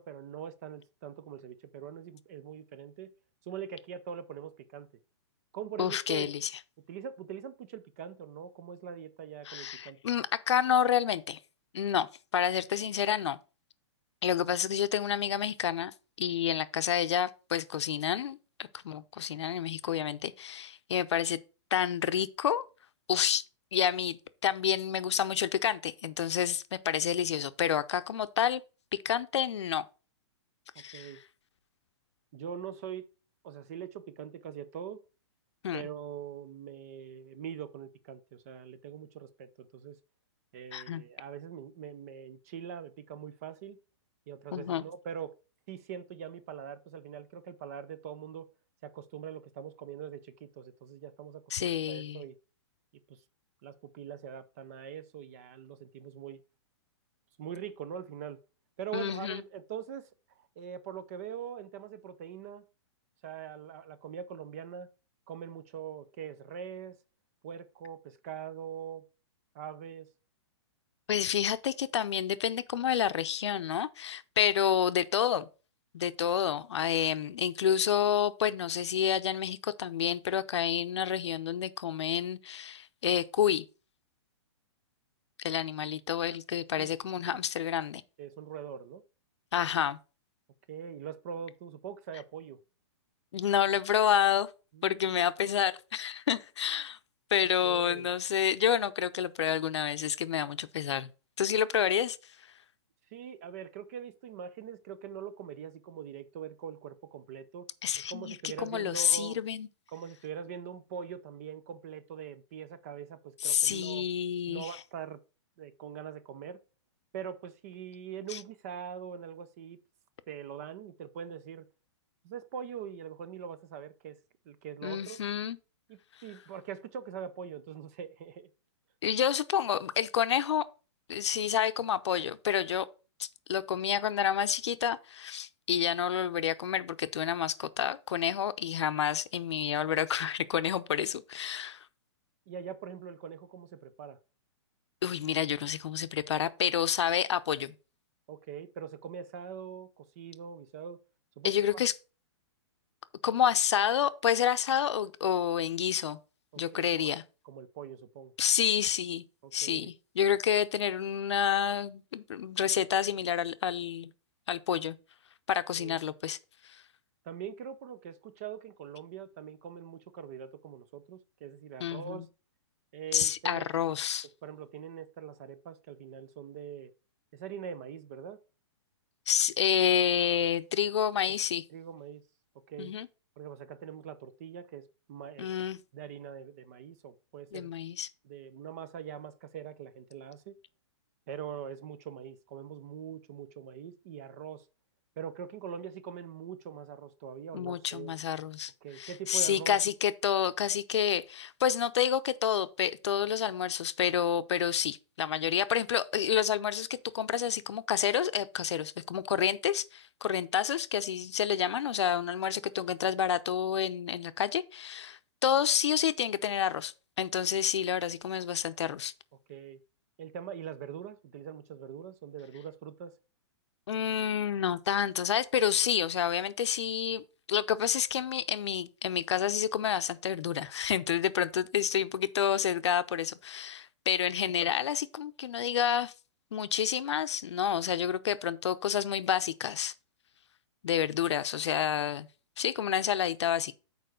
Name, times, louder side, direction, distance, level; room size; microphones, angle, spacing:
voice 1, 0.0-3.1 3.5-4.9 5.5-6.3 6.9-10.0 30.9-31.2 32.3-33.1 33.4-35.0 35.7-40.0 40.5-43.8 44.3-45.3 45.7-48.5 48.8-52.4 53.1-53.2 53.6-56.4 57.4-58.4 58.8-60.1 60.6-62.6 63.2-64.9 65.3-67.0 67.4-69.0 69.5-70.1 86.8-86.9 87.3-87.4 88.2-89.0 90.7-92.6 94.7-95.2 97.6-98.1 103.1-107.7 108.1-109.4 109.9-114.0 114.5-115.2 115.6-116.6 117.1-119.8 120.3-121.7 122.2-124.2 124.5-125.2 125.9-128.5 142.5-144.2 148.3-151.0 151.4-151.8 156.5-157.1 157.4-158.3 159.4-159.9 165.8-166.0 167.2-172.3 172.9-173.6 174.4-176.9 177.3-178.4 181.7-182.2 182.7-182.9 183.4-185.5 185.9-187.7 188.2-190.6 191.3-194.7 195.2-198.1 198.8-199.8 219.5-219.8 220.2-223.1, right 8 dB, 30° right, 0.6 m, -42 dB
voice 2, 5.8-6.5 9.5-11.4 11.7-13.4 14.2-15.9 16.2-21.4 21.7-22.6 23.1-23.4 23.7-28.6 29.0-29.8 30.8-31.1 35.6-35.8 40.7-41.0 44.5-44.8 51.5-52.2 58.9-59.4 71.1-75.5 75.9-83.6 85.4-88.0 89.5-90.0 93.3-94.5 94.8-97.0 97.3-101.1 101.4-102.2 107.8-109.7 113.4-114.7 118.3-118.4 124.8-125.6 129.0-130.7 131.1-132.9 133.2-141.9 145.0-147.7 151.4-151.9 153.2-156.2 156.6-157.2 158.4-159.2 159.5-164.1 164.5-165.0 165.5-166.4 171.8-172.3 173.1-174.3 179.3-181.6 182.8-183.1 185.4-185.8 187.5-188.1 197.5-219.1 223.9-236.1 236.5-239.9 240.8-242.3 242.6-243.7, left 9 dB, 70° left, 0.7 m, -29 dB
6.9 x 4.7 x 6.2 m
hypercardioid pair, 165°, 15 cm